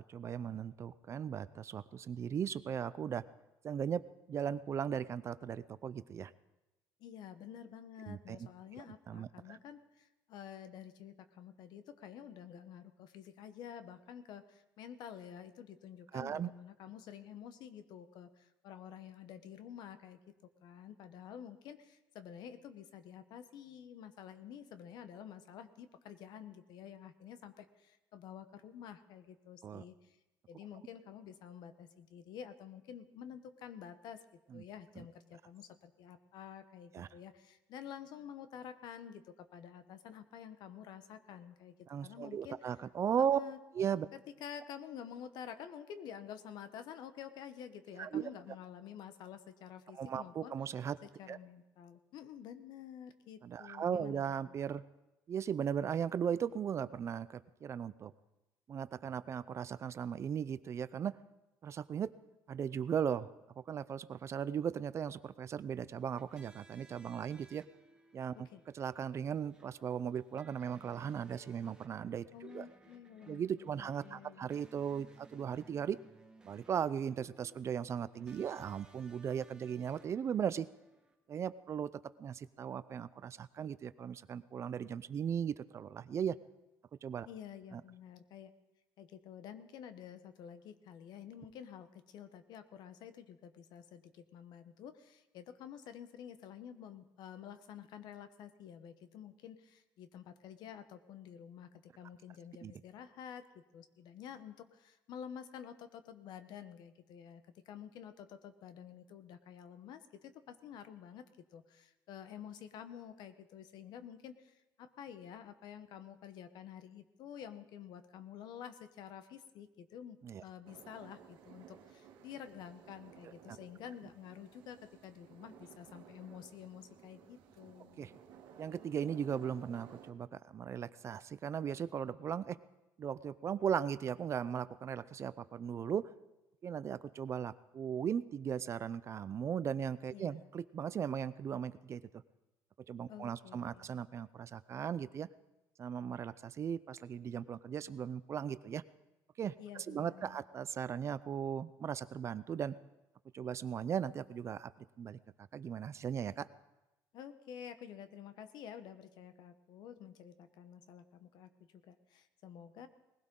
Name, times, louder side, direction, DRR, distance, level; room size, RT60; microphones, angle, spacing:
voice 1, 0.0-3.2 3.6-4.0 4.3-6.3 8.1-8.5 8.8-9.6 16.1-16.5 29.6-29.8 34.5-34.6 35.0-35.1 36.9-37.1 41.9-43.4 43.7-44.1 48.0-48.3 49.9-51.0 51.3-51.4 53.4-54.8 55.3-58.1 58.7-61.1 61.6-62.1 62.5-63.3 63.6-67.6 68.1-68.5 68.7-72.7 73.3-76.0 76.4-80.7 81.3-81.9 82.2-86.4 87.0-87.3 87.7-87.8 102.6-102.7 120.2-120.4 128.0-128.1 128.6-132.6 133.0-136.1 136.6-142.2 142.9-145.3 145.8-148.8 149.4-152.8 153.3-154.7 155.0-155.2 155.5-156.5, right 8 dB, 40° right, 16 dB, 0.4 m, -37 dB
voice 2, 7.0-20.3 20.6-30.2 30.5-34.2 34.5-41.7 42.0-42.6 43.2-43.6 44.1-50.5 51.0-54.5 68.3-68.6 72.3-74.5 87.3-88.5 89.0-101.7 102.0-128.2 140.1-140.5 143.1-143.9 149.6-150.4 157.1-162.9, left 9 dB, 70° left, 11 dB, 1.0 m, -50 dB
sound 1, 65.9-81.1, right 3 dB, 10° right, 1.4 m, -63 dB
sound 2, 120.6-130.1, right 8 dB, 80° right, 1.5 m, -57 dB
20.0 x 16.0 x 3.8 m, 1.0 s
cardioid pair, 125°, 8 cm